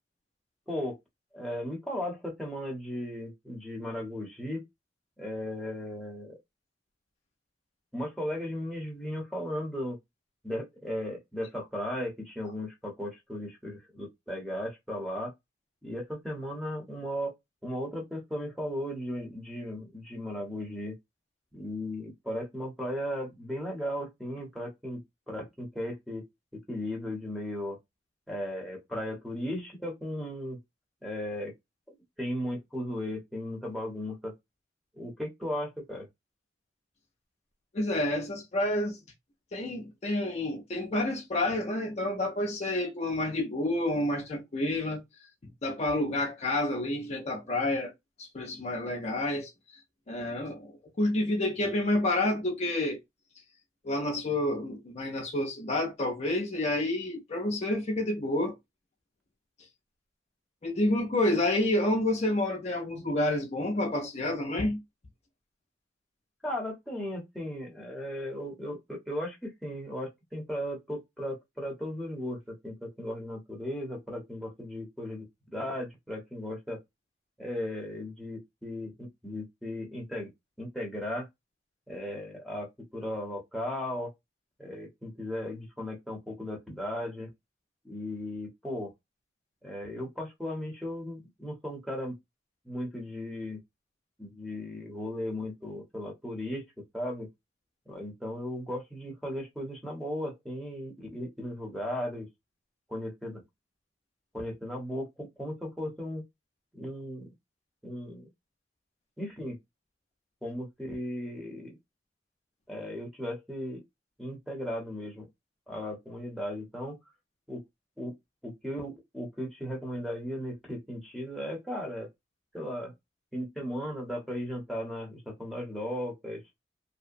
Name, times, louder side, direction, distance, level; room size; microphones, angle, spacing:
voice 1, 0.7-1.0 1.3-4.6 5.2-6.4 7.9-10.0 10.4-15.3 15.8-17.3 17.6-21.0 21.5-25.0 25.3-26.3 26.5-27.8 28.3-30.6 31.0-31.5 32.2-34.4 34.9-36.1 66.4-76.8 77.4-80.3 80.6-81.3 81.9-84.1 84.6-87.3 87.8-88.9 89.6-92.2 92.6-93.6 94.2-96.7 96.9-97.3 97.9-102.3 102.9-103.4 104.3-106.2 106.7-107.3 107.8-108.3 109.2-109.6 110.4-111.7 112.7-113.8 114.2-115.2 115.7-117.0 117.5-117.6 118.0-118.1 118.4-122.1 122.5-122.9 123.3-126.4, left 1 dB, ahead, 0.9 m, -36 dB
voice 2, 37.7-39.0 39.5-45.0 45.4-47.9 48.2-49.5 50.1-53.0 53.8-58.6 60.6-64.8, left 1 dB, 40° left, 0.5 m, -29 dB
2.8 x 2.1 x 2.5 m
head